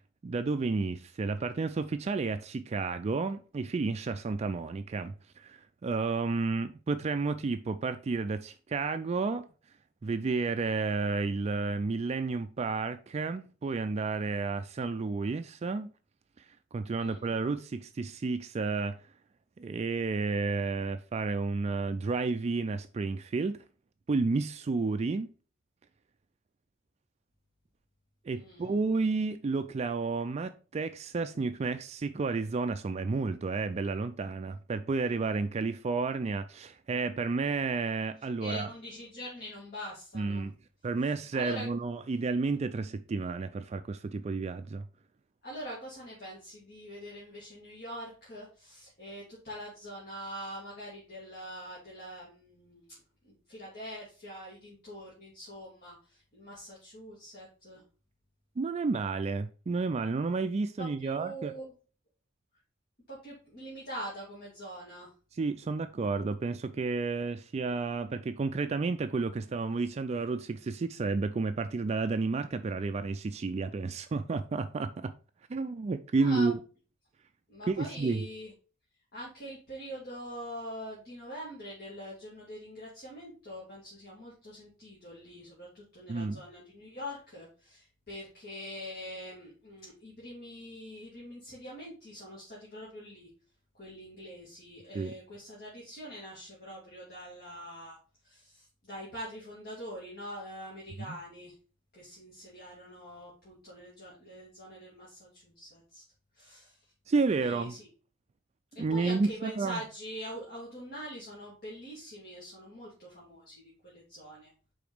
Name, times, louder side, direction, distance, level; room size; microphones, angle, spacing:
voice 1, 0.2-9.5 10.0-15.9 16.4-16.5 16.7-19.0 19.6-23.6 24.1-25.3 28.2-38.7 40.1-40.5 40.8-44.8 58.6-61.5 65.3-75.1 75.5-76.6 77.7-78.3 86.1-86.4 94.9-95.1 101.1-101.2 107.1-107.8 108.8-109.8, right 4 dB, 35° right, 0.3 m, -31 dB
voice 2, 17.0-17.4 28.3-28.7 38.3-40.5 41.3-41.7 45.4-52.9 53.2-57.8 60.8-61.7 63.1-65.1 76.2-76.5 77.5-78.5 79.1-93.3 93.7-98.0 98.2-101.5 101.9-106.0 106.3-106.8 107.2-107.9 108.7-114.5, equal, 50° left, 2.2 m, -44 dB
5.2 x 3.9 x 4.9 m
head